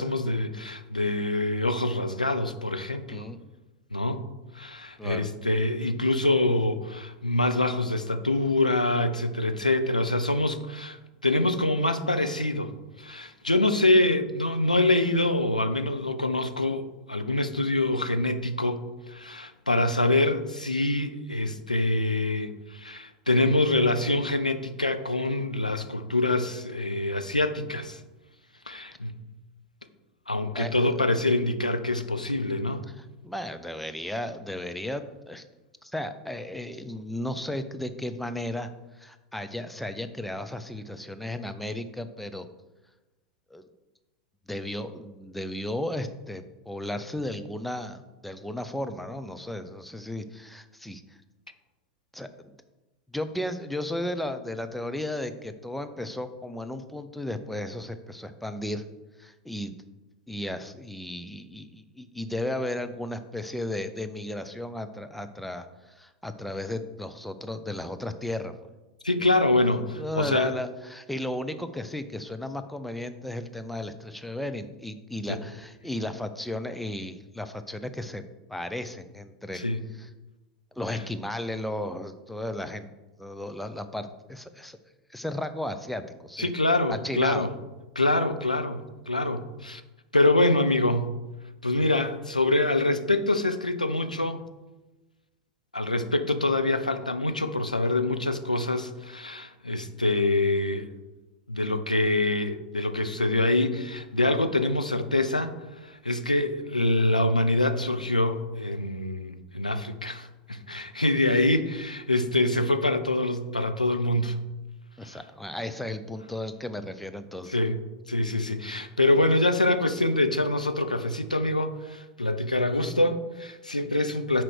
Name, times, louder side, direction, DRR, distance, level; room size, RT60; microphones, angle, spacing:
voice 1, 0.0-3.2 3.9-4.2 4.5-11.0 11.2-12.7 13.0-18.8 19.1-28.0 28.7-29.1 30.3-32.8 69.0-70.5 79.5-79.8 86.4-87.5 88.0-89.8 90.1-91.1 91.6-94.4 95.7-100.9 101.5-105.5 105.8-114.4 115.0-115.2 117.5-117.8 118.1-124.4, left 2 dB, 90° left, 9 dB, 0.5 m, -25 dB
voice 2, 3.1-3.4 5.0-5.2 30.5-30.7 33.0-35.4 35.8-42.5 43.5-43.6 44.5-51.0 52.1-52.5 53.1-58.8 59.2-59.7 60.3-68.7 70.0-78.2 78.5-79.6 79.9-80.1 80.8-82.9 83.2-84.8 85.1-86.5 86.9-87.5 115.0-117.6, left 1 dB, 5° left, 9 dB, 0.5 m, -34 dB
5.9 x 4.5 x 6.4 m, 1.1 s
figure-of-eight pair, 85°, 4 cm